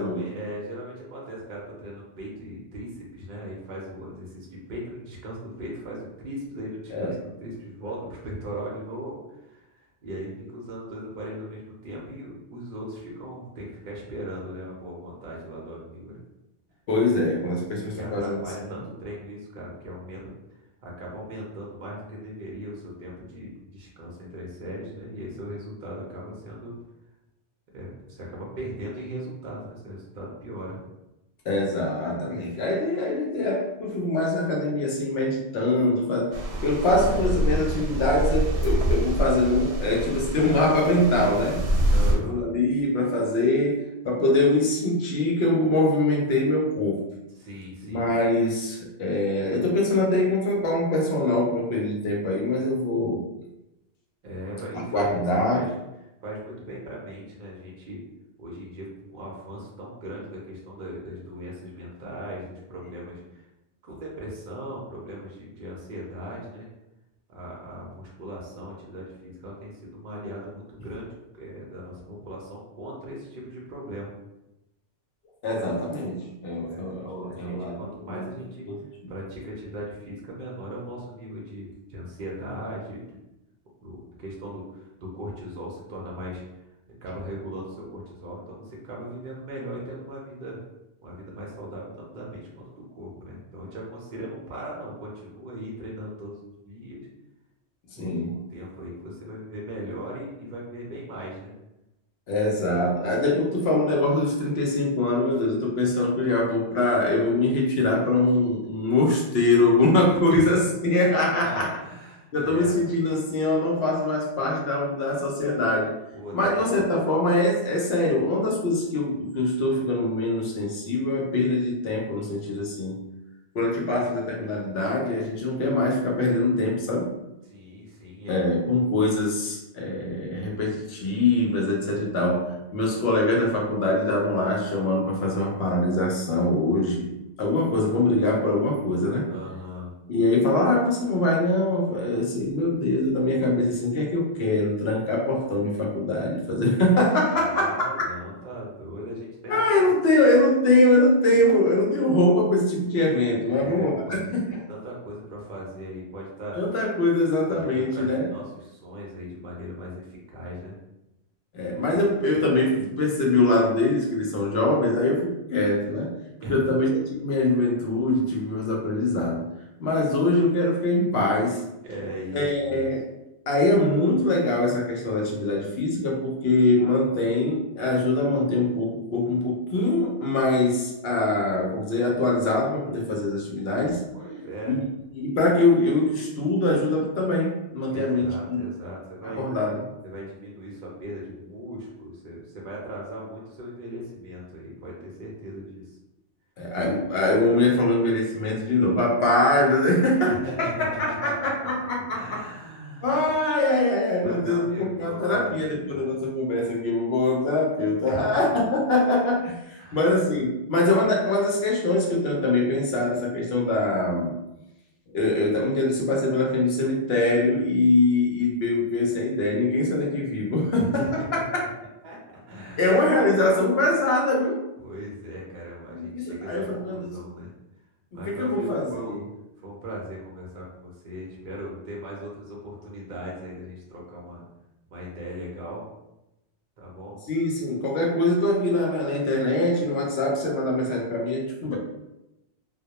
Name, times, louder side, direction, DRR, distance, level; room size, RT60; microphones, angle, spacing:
voice 1, 0.0-16.2 17.9-20.2 20.5-26.8 27.7-30.8 41.9-42.5 47.3-48.1 54.2-55.7 56.2-58.0 58.4-63.5 63.8-66.7 67.3-74.1 76.7-76.8 77.3-78.7 79.1-83.2 83.8-86.4 87.0-90.6 91.0-97.1 98.0-101.5 110.3-110.6 111.4-112.9 116.1-116.7 127.4-128.4 139.3-139.9 147.3-149.6 153.5-156.6 157.4-160.8 161.9-162.0 166.4-166.7 171.8-172.9 184.1-184.8 187.9-189.5 190.0-196.0 196.8-196.9 200.2-200.7 201.1-201.5 202.1-203.3 204.2-206.0 208.1-208.5 209.8-210.1 220.8-221.1 222.0-222.9 224.8-227.5 228.1-229.2 229.6-234.5 234.9-235.8 236.8-237.2, equal, 55° right, -3 dB, 0.6 m, -38 dB
voice 2, 16.9-18.4 31.5-41.6 42.1-43.8 44.0-47.0 47.8-53.2 54.9-55.6 75.4-78.3 78.7-78.8 98.0-98.4 102.3-111.7 112.3-115.9 116.3-123.0 123.5-127.1 128.3-137.1 137.4-139.3 140.1-147.7 149.5-153.9 154.3-154.6 156.5-158.3 161.5-166.1 166.5-166.9 167.2-169.4 169.8-171.6 172.3-173.1 173.5-184.1 184.7-184.8 185.2-188.6 189.2-189.8 196.6-202.4 203.0-214.3 215.1-221.6 222.8-224.6 225.9-227.1 228.1-229.2 237.3-241.8, left 2 dB, 70° left, -1 dB, 0.8 m, -23 dB
sound 1, 36.3-42.1, right 1 dB, 90° right, 0.9 m, -25 dB
2.2 x 2.1 x 2.8 m, 0.92 s
omnidirectional pair, 1.2 m